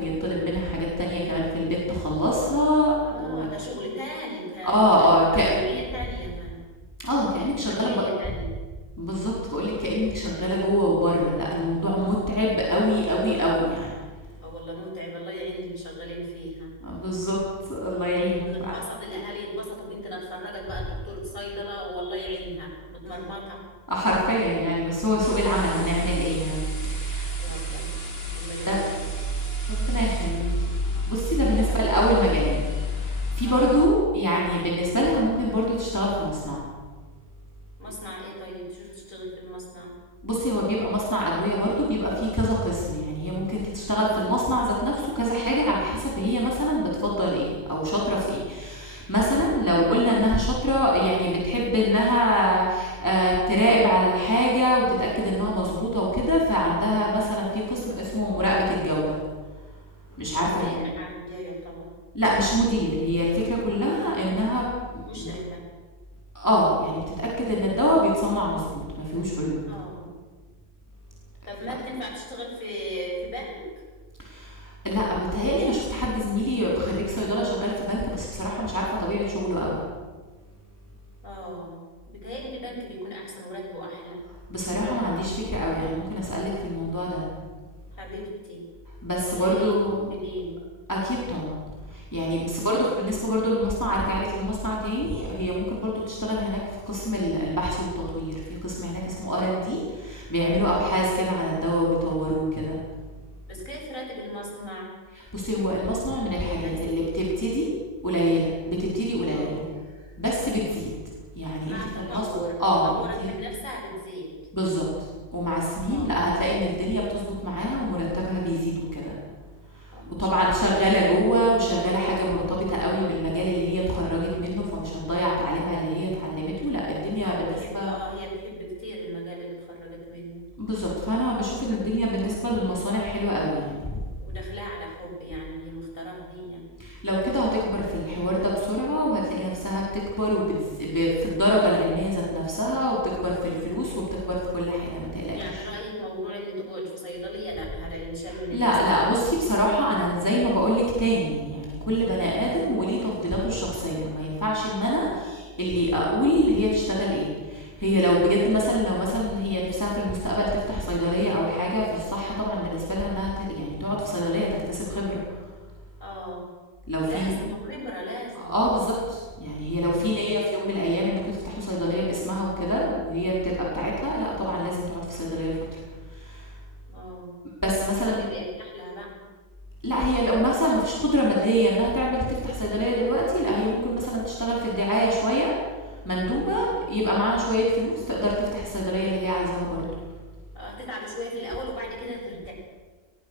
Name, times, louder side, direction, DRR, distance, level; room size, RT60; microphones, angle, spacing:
voice 1, 0.0-3.5 4.6-5.5 7.0-8.0 9.0-13.9 16.9-17.4 17.7-18.7 23.9-27.3 28.7-28.8 29.7-30.5 31.1-32.7 33.0-36.6 40.2-59.2 60.2-60.7 62.1-64.7 64.9-65.3 66.3-69.6 74.2-79.8 84.5-87.2 89.0-90.1 90.9-91.6 91.9-96.6 96.9-102.8 105.3-107.7 108.0-109.6 110.2-110.9 111.4-112.2 112.6-113.3 114.5-114.8 115.3-119.1 120.1-127.9 130.6-133.8 136.8-145.6 148.5-165.2 166.9-167.3 168.3-175.5 176.1-176.5 177.6-178.2 179.8-185.5 186.0-189.8, equal, 15° left, -5 dB, 4.8 m, -25 dB
voice 2, 3.0-6.6 7.6-8.5 14.4-16.7 18.4-23.6 27.4-27.9 28.3-28.8 29.3-29.4 31.5-31.9 33.4-33.8 37.8-39.9 43.7-44.2 49.4-49.7 60.3-61.9 63.8-64.0 65.1-65.6 69.7-70.2 71.4-73.6 81.2-84.2 87.9-88.7 89.3-89.8 90.1-90.6 92.3-92.6 100.7-101.0 103.5-104.9 106.5-107.0 109.3-109.7 111.6-114.3 115.9-116.2 119.9-120.8 126.1-126.4 127.2-130.4 131.7-131.9 134.2-136.6 140.6-140.7 143.4-144.0 145.3-149.0 152.4-152.6 154.8-155.2 158.3-158.4 166.0-166.5 167.0-168.6 169.9-170.3 176.9-177.4 177.9-179.1 186.5-186.8 190.5-192.5, equal, 80° left, -2 dB, 8.2 m, -36 dB
sound 1, 25.2-33.9, right 1 dB, 50° left, 2.8 m, -29 dB
23.0 x 21.5 x 6.6 m, 1.3 s
omnidirectional pair, 1.4 m